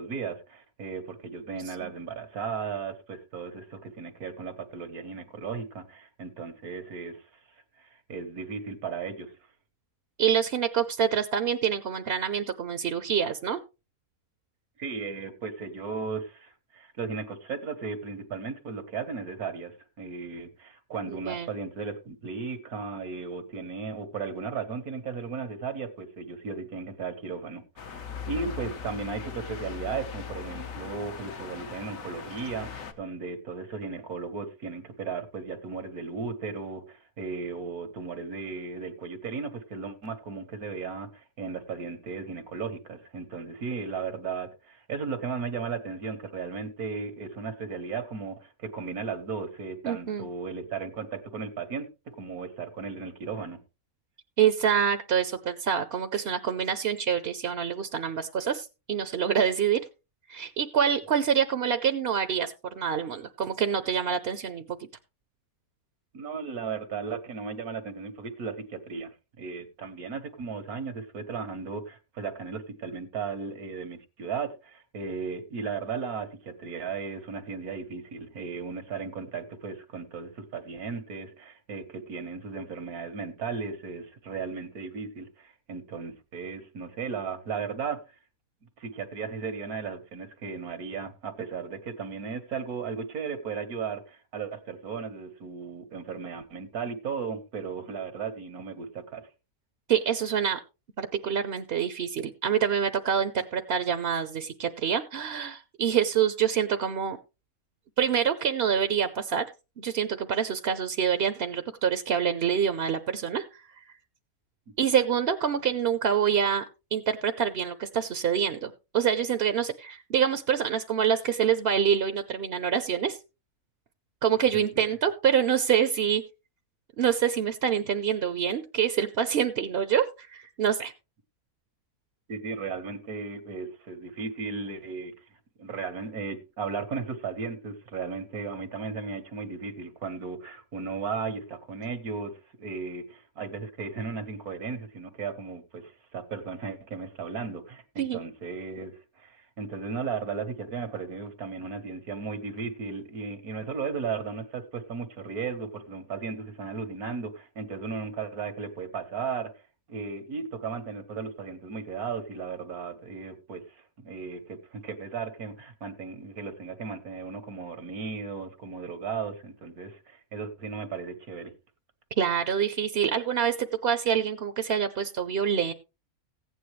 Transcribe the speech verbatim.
días, eh, porque ellos ven a las embarazadas, pues todo esto que tiene que ver con la patología ginecológica, entonces es, es difícil para ellos. Y los ginecobstetras también tienen como entrenamiento como en cirugías, ¿no? Sí, eh, pues ellos, los ginecobstetras eh, principalmente pues lo que hacen es cesáreas. Eh, cuando unas Bien. pacientes se les complica eh, o tiene o por alguna razón tienen que hacer alguna cesárea, pues ellos sí o sí tienen que entrar al quirófano. Y pues también hay subespecialidades, como por ejemplo que se especializan en oncología, donde todos estos ginecólogos tienen que operar pues ya tumores del útero eh, o tumores de, del cuello uterino, pues que es lo más común que se vea en las pacientes ginecológicas. Entonces sí, la verdad, eso es lo que más me llama la atención, que realmente es una especialidad como que combina las dos, eh, tanto Ujú. el estar en contacto con el paciente como estar con él en el quirófano. Exacto, eso pensaba, como que es una combinación chévere si a uno le gustan ambas cosas y no se logra decidir. ¿Y cuál, cuál sería como la que no harías por nada del mundo? Como que no te llama la atención ni poquito. No, la verdad, la que no me llama la atención un poquito es la psiquiatría. Eh, también hace como dos años estuve trabajando pues acá en el hospital mental eh, de mi ciudad eh, y la verdad la psiquiatría es una ciencia difícil. Eh, uno estar en contacto pues con todos estos pacientes eh, que tienen sus enfermedades mentales es realmente difícil. Entonces, no sé, la, la verdad, psiquiatría sí sería una de las opciones que no haría, a pesar de que también es algo, algo chévere poder ayudar a las personas de su enfermedad mental y todo, pero la verdad sí no me gusta casi. Sí, eso suena particularmente difícil. A mí también me ha tocado interpretar llamadas de psiquiatría y Jesús, yo siento como, primero que no debería pasar. Yo siento que para esos casos sí deberían tener doctores que hablen el idioma de la persona. Y segundo, como que nunca voy a interpretar bien lo que está sucediendo. O sea, yo siento que, no sé, digamos personas como las que se les va el hilo y no terminan oraciones, como que yo Entiendo. intento, pero no sé si, no sé si me están entendiendo bien, que es el paciente y no yo. No sé. Sí, sí, realmente es, es difícil eh, realmente eh, hablar con esos pacientes. Realmente a mí también se me ha hecho muy difícil cuando uno va y está con ellos. Eh, hay veces que dicen unas incoherencias y uno queda como, pues, esta persona que me está hablando. Sí. Entonces, entonces no, la verdad la psiquiatría me parece uf, también una ciencia muy difícil y, y no es solo eso, la verdad uno está expuesto a mucho riesgo porque son pacientes que están alucinando, entonces uno nunca sabe qué le puede pasar eh, y toca mantener pues a los pacientes muy sedados y la verdad eh, pues eh, que, que pesar que, manten, que los tenga que mantener uno como dormidos, como drogados, entonces eso sí no me parece chévere. Claro, difícil. ¿Alguna vez te tocó así alguien como que se haya puesto violento?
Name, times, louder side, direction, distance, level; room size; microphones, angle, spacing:
voice 1, 0.0-7.3 7.8-9.3 14.8-53.6 66.1-88.0 88.8-99.3 124.5-124.8 132.3-135.1 135.6-159.5 159.9-171.5, right 5 dB, 85° right, 1.8 m, -36 dB
voice 2, 1.5-1.9 10.2-13.6 21.3-21.5 49.8-50.3 54.4-59.8 60.3-64.6 99.9-100.6 101.0-107.2 108.0-109.5 109.8-113.6 114.8-116.6 116.9-123.2 124.2-126.2 127.0-130.9 148.0-148.2 172.2-175.7, right 8 dB, 50° right, 0.8 m, -26 dB
sound 1, 27.8-32.9, left 7 dB, 65° left, 1.6 m, -39 dB
15.5 x 9.3 x 3.2 m
omnidirectional pair, 1.5 m